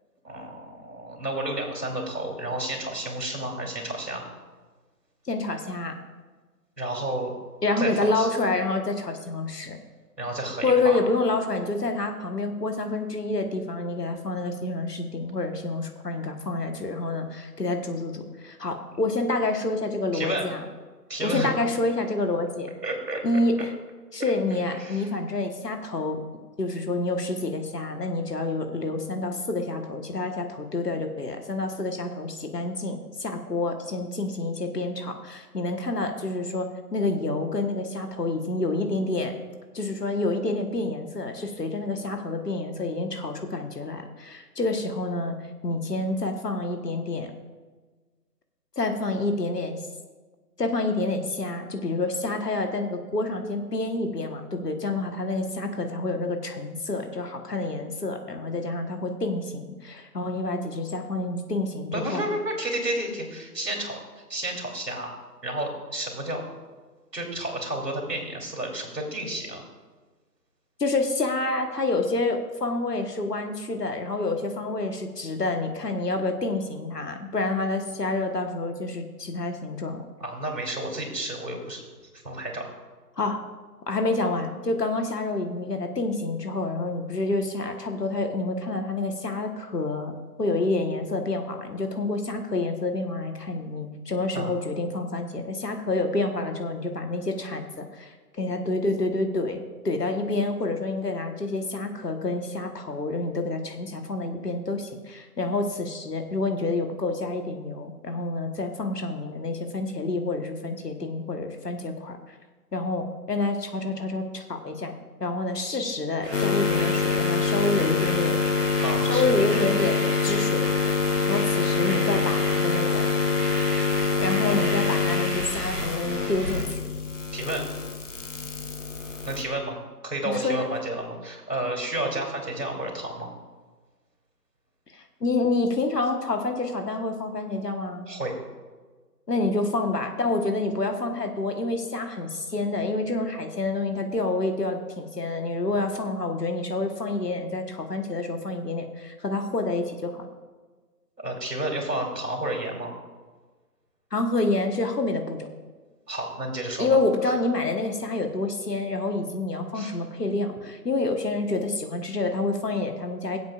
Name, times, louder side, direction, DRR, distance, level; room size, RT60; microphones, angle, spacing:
voice 1, 0.2-4.2 6.8-7.3 7.8-8.3 10.2-11.0 20.1-20.4 21.1-21.5 22.8-23.2 24.8-25.1 61.9-64.0 64.3-65.1 65.4-66.4 67.1-69.6 80.2-81.8 82.2-82.6 94.3-94.5 118.8-119.3 127.3-127.6 129.3-133.3 138.1-138.3 151.2-152.9 156.1-157.0 157.2-157.3 159.7-159.9, right 1 dB, 75° right, -1 dB, 3.2 m, -31 dB
voice 2, 5.3-6.0 7.6-9.8 10.6-20.6 21.2-22.7 23.2-23.7 24.1-26.2 26.6-39.3 39.7-45.4 45.6-47.3 48.7-49.7 50.6-62.2 70.8-80.0 83.2-83.4 83.9-112.2 112.7-118.4 119.0-120.8 121.2-123.1 124.2-126.8 130.2-130.7 134.9-138.1 139.3-150.2 154.1-155.5 156.8-163.4, left 2 dB, 75° left, 5 dB, 1.6 m, -28 dB
sound 1, 116.2-126.6, right 1 dB, 10° right, 2.4 m, -35 dB
sound 2, 116.3-129.4, left 5 dB, 50° left, 1.0 m, -25 dB
21.0 x 8.0 x 2.5 m, 1.3 s
figure-of-eight pair, 160°, 49 cm